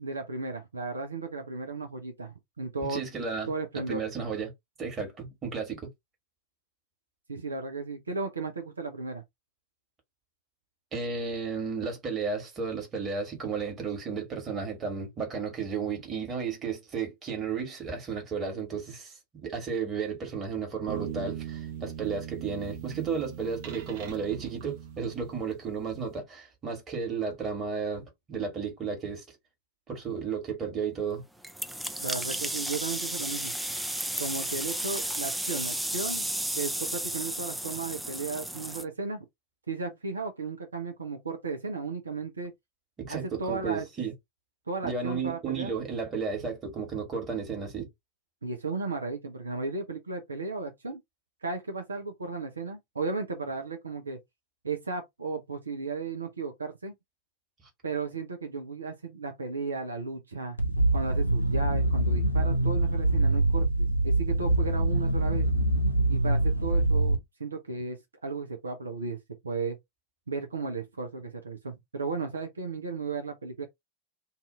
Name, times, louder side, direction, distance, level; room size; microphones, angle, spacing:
voice 1, 0.0-3.0 3.5-4.0 7.3-9.2 32.0-33.5 34.2-39.2 39.7-42.5 43.1-43.8 44.7-45.7 48.4-51.0 51.4-54.2 54.6-56.9 57.8-60.6 60.9-65.5 66.1-69.8 70.3-73.7, right 4 dB, 75° right, 0.6 m, -35 dB
voice 2, 2.9-3.5 3.7-4.5 4.8-5.9 10.9-29.2 29.9-31.2 43.0-44.1 44.8-47.9, right 5 dB, 25° right, 1.5 m, -33 dB
sound 1, 20.9-25.8, right 10 dB, 50° right, 0.8 m, -40 dB
sound 2, 31.4-38.8, right 1 dB, 5° right, 0.4 m, -33 dB
sound 3, 60.6-67.1, right 2 dB, 85° left, 0.6 m, -24 dB
2.7 x 2.4 x 3.8 m
figure-of-eight pair, 90°, 0 cm